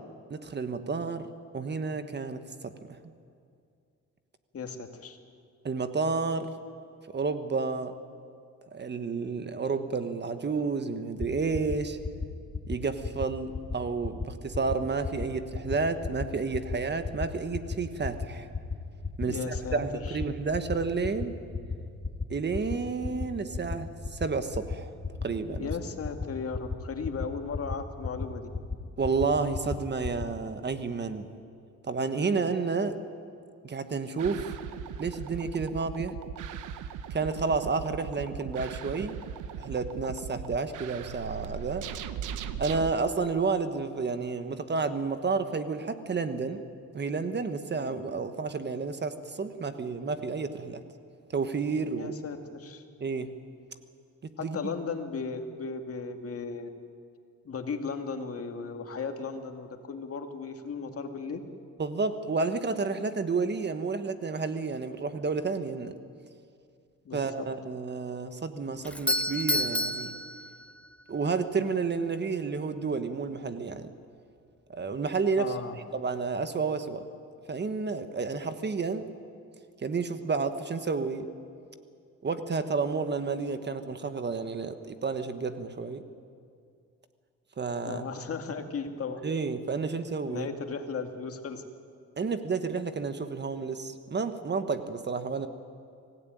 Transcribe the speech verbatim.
ندخل المطار وهنا كانت الصدمة. يا ساتر. المطار في أوروبا، أوروبا العجوز والمدري إيش، يقفل، أو باختصار ما في أي رحلات، ما في أي حياة، ما في أي شيء فاتح من الساعة تقريبا إحدى عشرة الليل إلين الساعة سبعة الصبح تقريبا. يا ساتر يا رب، غريبة، أول مرة أعرف المعلومة دي. والله صدمة يا أيمن. طبعا هنا أنا قعدنا نشوف ليش الدنيا كذا فاضية. كانت خلاص آخر رحلة يمكن بعد شوي، رحلة ناس الساعة إحدى عشر كذا أو ساعة هذا. أنا أصلا الوالد يعني متقاعد من المطار، فيقول حتى لندن، وهي لندن من الساعة اثنتي عشرة الليل لين الساعة ستة الصبح ما في ما في أي رحلات توفير. يا ساتر. إيه حتى لندن ب ب ب ب ضجيج لندن وحياة لندن وده كله برضه بيقفلوا المطار بالليل. بالضبط. وعلى فكرة رحلتنا دولية مو رحلتنا محلية، يعني بنروح دولة ثانية. فصدمة صدمة كبيرة يعني. وهذا الترمينال اللي لنا فيه اللي هو الدولي مو المحلي يعني. والمحلي نفسه آه. طبعا أسوأ وأسوأ. فإن يعني حرفيا قاعدين نشوف بعض شو نسوي. وقتها ترى أمورنا المالية كانت منخفضة يعني، إيطاليا شقتنا شوي. ف أكيد طبعا. إيه فأنا شو نسوي؟ نهاية الرحلة الفلوس خلصت. إن في بداية الرحلة كنا نشوف الهوملس، ما ما نطقطق بصراحة ولا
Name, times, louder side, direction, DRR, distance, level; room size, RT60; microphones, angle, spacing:
voice 1, 0.3-1.3 1.5-3.0 5.6-6.5 7.1-7.9 8.7-12.0 12.7-18.5 19.2-21.4 22.3-24.9 25.2-25.7 29.0-31.3 31.8-33.0 33.6-34.6 35.0-36.2 37.1-39.2 39.6-41.9 42.6-46.6 46.9-50.8 51.3-52.1 53.0-53.3 54.4-54.7 61.8-65.9 67.1-70.1 71.1-73.9 74.7-75.5 75.9-77.0 77.5-79.0 79.8-81.3 82.2-86.0 87.6-88.0 89.2-90.5 92.2-95.5, right 4 dB, 35° right, 9 dB, 1.5 m, -31 dB
voice 2, 4.5-5.2 19.2-20.2 25.6-28.5 51.9-52.8 54.4-56.7 57.4-61.4 67.1-67.5 75.4-75.8 87.8-89.3 90.3-91.6, left 5 dB, 50° left, 5 dB, 2.3 m, -36 dB
sound 1, 11.2-11.3 11.5-11.8 12.0-12.3 12.5-12.8 13.0-13.3 13.5-13.8 14.0-14.3 14.5-14.8 15.0-15.3 15.5-15.8 16.0-16.3 16.5-16.8 17.0-17.3 17.5-17.8 18.0-18.3 18.5-18.8 19.0-19.3 19.5-19.8 20.0-20.3 20.5-20.8 21.0-21.3 21.5-21.8 22.0-22.3 22.5-22.8 23.0-23.3 23.5-23.8 24.0-24.3 24.5-24.8 25.0-25.3 25.5-25.8 26.0-26.3 26.5-26.8 27.0-27.3 27.5-27.8 28.0-28.3 28.5-28.8 29.0-29.3 29.5-29.8 30.0-30.3, left 4 dB, 25° left, 2.3 m, -33 dB
sound 2, 34.2-42.9, right 8 dB, 85° right, 1.1 m, -39 dB
Doorbell, 68.8-71.0, left 1 dB, 5° left, 0.6 m, -30 dB
25.0 x 16.5 x 9.4 m, 2.3 s
cardioid pair, 90°, 30 cm